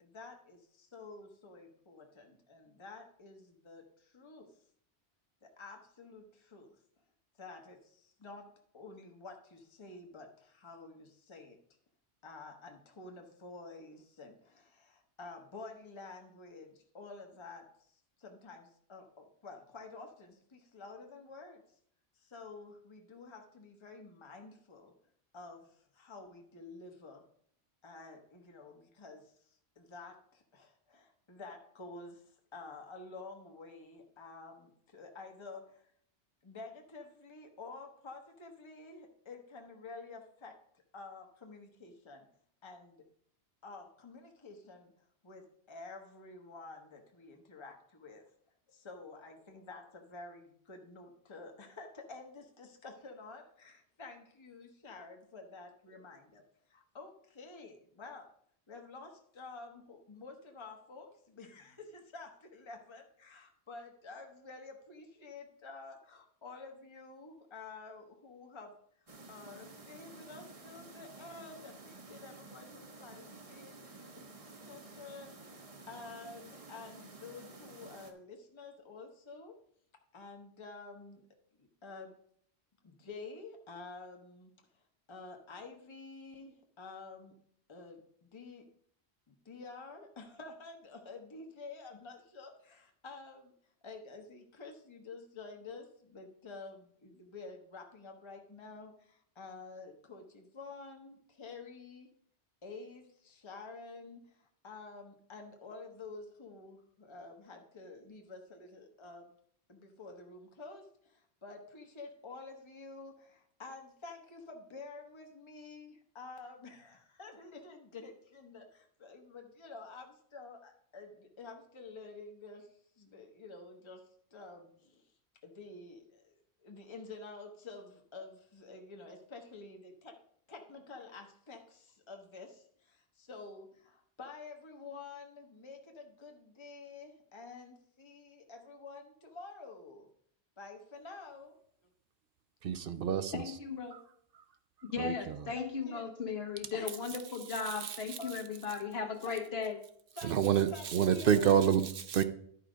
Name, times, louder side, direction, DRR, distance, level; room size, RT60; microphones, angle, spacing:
voice 1, 0.0-4.5 5.4-6.8 7.4-8.5 8.7-11.6 12.2-21.6 22.2-24.9 25.3-27.2 27.8-35.9 36.4-40.6 40.9-42.3 42.6-43.0 43.6-44.9 45.2-48.2 48.7-56.4 56.7-58.3 58.7-68.7 69.3-79.6 80.1-81.2 81.6-82.2 82.8-84.5 85.1-87.3 87.7-88.7 89.3-93.5 93.8-102.1 102.6-109.3 109.7-124.0 124.3-125.1 125.4-130.2 130.5-140.1 140.6-141.5 145.5-146.1 146.7-147.0 148.2-148.4 149.2-149.4 150.2-151.7, left 3 dB, 25° left, 3 dB, 1.0 m, -50 dB
sound 1, 69.1-78.1, right 3 dB, 35° right, 1.0 m, -52 dB
voice 2, 142.6-143.4 145.0-145.1 147.9-148.0 150.2-152.2, right 8 dB, 60° right, 12 dB, 0.7 m, -27 dB
voice 3, 143.3-143.9 144.9-149.8, left 5 dB, 65° left, 6 dB, 1.5 m, -37 dB
11.5 x 4.9 x 5.0 m, 0.63 s
omnidirectional pair, 1.1 m